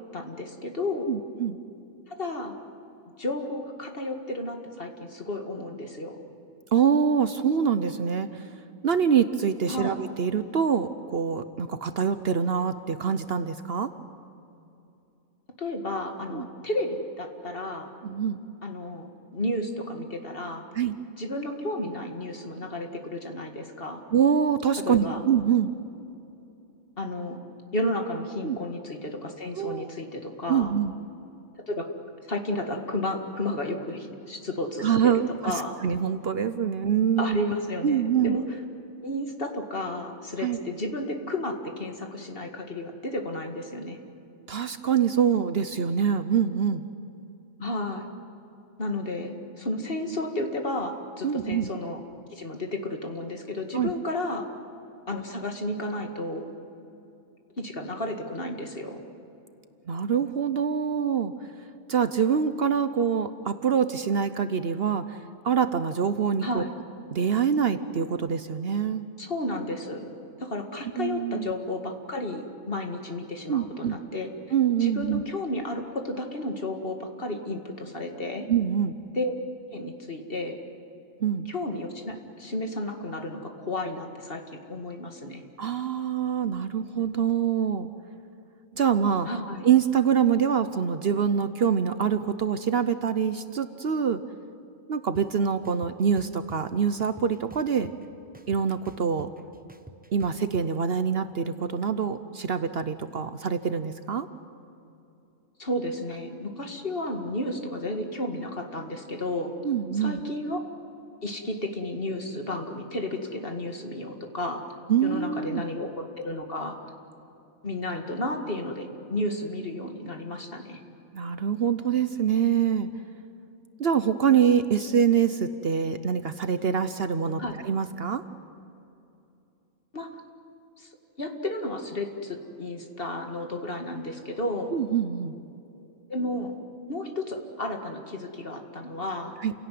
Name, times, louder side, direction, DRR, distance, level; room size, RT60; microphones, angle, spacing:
voice 1, 0.1-1.1 2.1-2.6 3.2-6.2 9.7-10.0 15.6-17.9 18.6-20.7 21.2-24.0 24.9-25.2 27.0-27.4 27.7-30.7 31.7-31.9 32.3-35.8 37.2-38.6 39.0-44.0 47.6-48.1 48.8-52.0 52.3-54.5 55.1-56.5 57.6-59.0 66.4-66.7 69.2-70.1 70.4-74.3 74.8-78.5 79.1-79.3 79.7-80.6 81.5-84.4 84.7-85.4 89.2-89.7 105.6-109.5 109.9-110.6 111.2-114.6 115.0-116.8 117.6-120.8 127.4-127.6 129.9-130.1 130.8-130.9 131.2-134.7 136.1-136.6 136.9-139.4, left 1 dB, 45° left, 4 dB, 2.2 m, -32 dB
voice 2, 1.1-1.6 6.7-8.5 8.8-13.9 16.3-16.5 18.0-18.4 20.7-20.9 24.1-25.7 28.4-28.6 29.5-29.9 30.5-30.9 34.8-37.4 37.8-38.4 40.4-40.6 44.5-46.8 51.2-51.7 53.7-53.9 59.9-61.3 61.9-65.2 65.4-66.6 67.1-69.0 71.0-71.5 73.5-74.0 74.5-75.2 78.5-79.0 81.2-81.5 85.6-87.9 88.8-89.3 89.6-94.2 94.9-97.9 98.5-99.3 100.1-104.3 109.6-110.2 114.9-115.6 121.1-122.9 123.8-128.2 134.7-135.3 139.4-139.5, right 7 dB, 55° right, 11 dB, 0.9 m, -25 dB
sound 1, 95.1-95.2 95.6-96.6 97.0-98.1 98.3-100.6, right 1 dB, 10° right, 0.8 m, -47 dB
29.0 x 17.0 x 9.4 m, 2.8 s
omnidirectional pair, 1.3 m